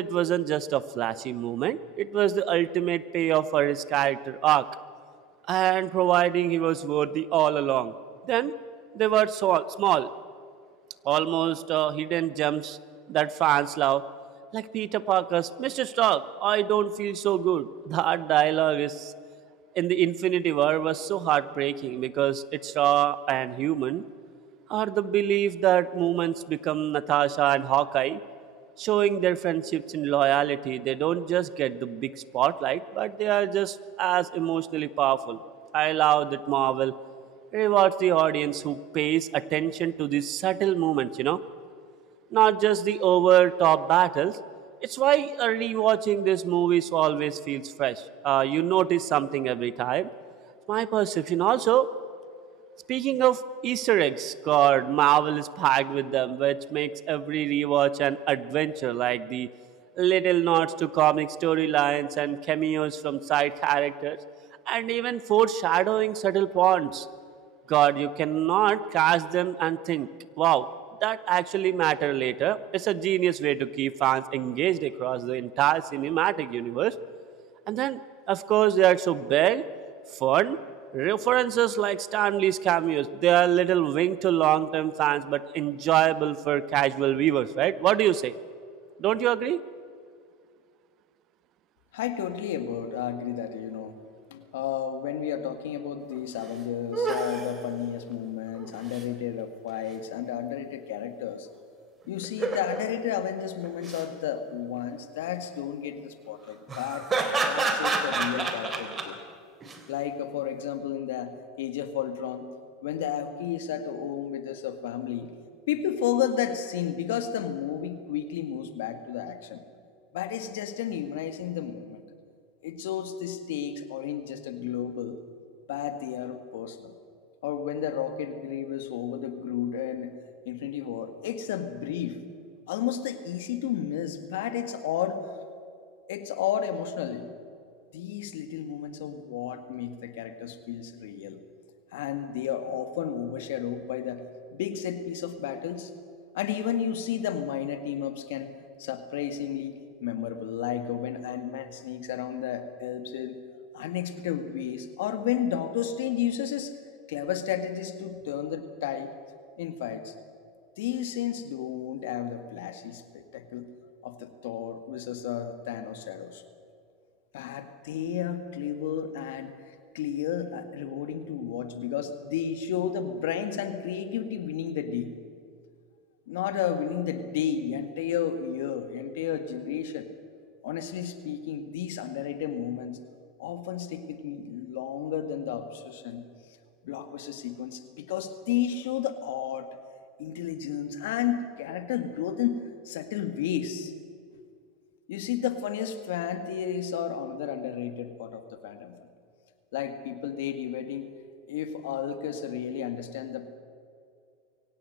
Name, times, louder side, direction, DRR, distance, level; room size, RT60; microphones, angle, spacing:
voice 1, 0.0-4.7 5.5-7.9 8.2-8.5 8.9-10.1 11.0-12.8 13.1-14.0 14.5-19.1 19.7-24.0 24.7-28.2 28.8-35.4 35.7-36.9 37.5-41.4 42.3-44.4 44.8-50.1 50.7-51.9 52.9-59.5 60.0-64.2 64.7-67.1 67.7-70.1 70.4-70.7 71.0-77.0 77.7-78.0 78.3-79.6 80.2-80.6 80.9-88.3 89.0-89.6, right 12 dB, 50° right, 18 dB, 0.8 m, -24 dB
voice 2, 91.9-93.9 94.3-101.5 102.1-107.1 107.4-109.2 109.9-111.3 111.6-112.5 112.8-115.3 115.7-119.6 120.1-122.0 122.6-125.2 125.7-127.0 127.4-130.1 130.5-132.2 132.7-135.2 136.1-137.3 137.9-141.4 141.9-144.2 144.5-145.9 146.3-148.5 148.8-153.4 153.7-156.7 157.1-159.1 159.6-160.1 160.8-163.7 164.0-166.4 167.3-169.5 169.9-175.1 176.3-180.1 180.6-183.0 183.4-186.2 186.8-189.7 190.2-193.9 195.1-199.0 199.7-201.1 201.5-203.6, left 10 dB, 80° left, 10 dB, 1.8 m, -32 dB
sound 1, 96.1-96.2 96.5-96.6 96.9-97.5 98.6-99.0 102.2-102.8 103.7-104.0 106.7-109.1 109.6-109.8, right 3 dB, 25° right, 3.6 m, -29 dB
23.0 x 17.0 x 8.0 m, 2.3 s
hypercardioid pair, 100°, 0 cm